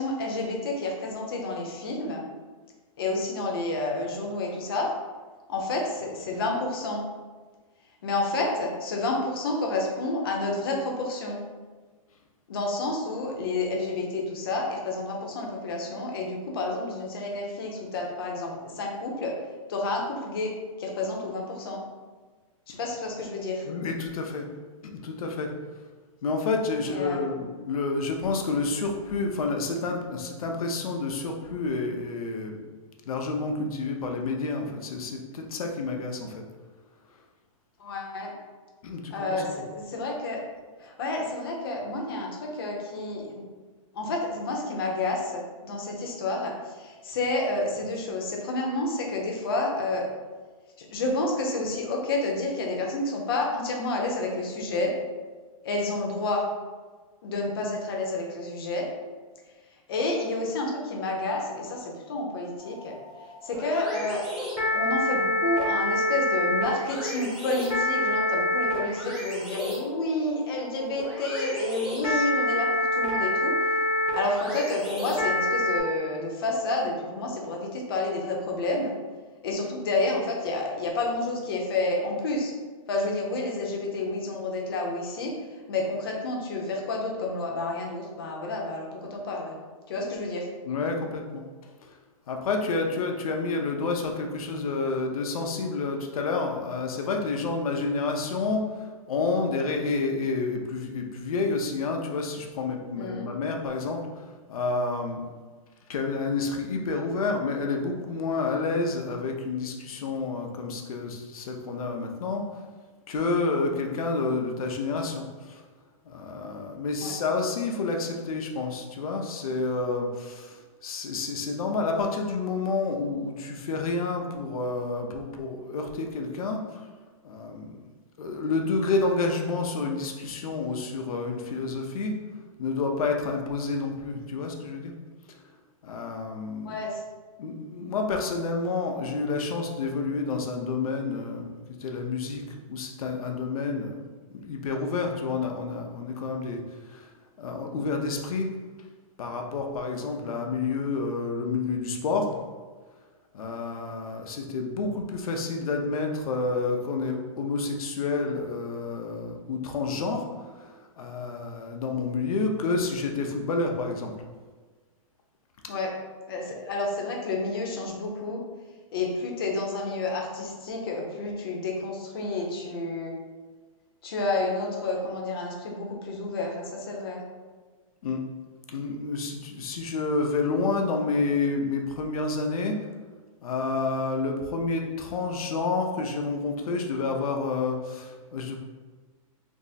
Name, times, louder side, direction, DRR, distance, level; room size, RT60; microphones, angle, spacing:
voice 1, 0.0-2.2 3.0-4.9 5.5-7.0 8.0-11.4 12.5-19.4 19.7-20.5 20.8-21.8 22.7-23.7 26.8-27.2 37.8-38.3 39.1-40.4 40.8-43.4 43.9-50.1 50.8-54.9 55.6-56.4 57.2-58.9 59.9-63.0 63.4-64.3 64.7-73.5 74.1-78.9 79.4-82.5 82.9-85.3 85.7-89.5 89.9-90.5 103.0-103.3 117.0-117.1 136.6-137.0 165.7-165.9 166.3-168.4 168.9-173.1 174.0-177.2, left 2 dB, 40° left, 0 dB, 0.6 m, -30 dB
voice 2, 23.7-24.5 24.8-25.5 26.2-32.6 33.1-36.4 38.8-39.6 90.7-91.4 92.3-105.2 105.9-112.4 113.1-115.6 116.1-126.8 127.2-127.7 128.2-132.1 132.6-134.9 135.8-136.7 137.4-142.4 142.7-144.0 144.3-146.6 146.9-147.1 147.4-148.5 149.2-152.4 153.3-164.1 178.0-178.2 178.7-182.8 183.4-188.6, left 3 dB, 80° left, 2 dB, 0.6 m, -29 dB
sound 1, 62.6-75.8, left 1 dB, ahead, 0.7 m, -28 dB
3.5 x 2.0 x 4.0 m, 1.4 s
hypercardioid pair, 175°, 18 cm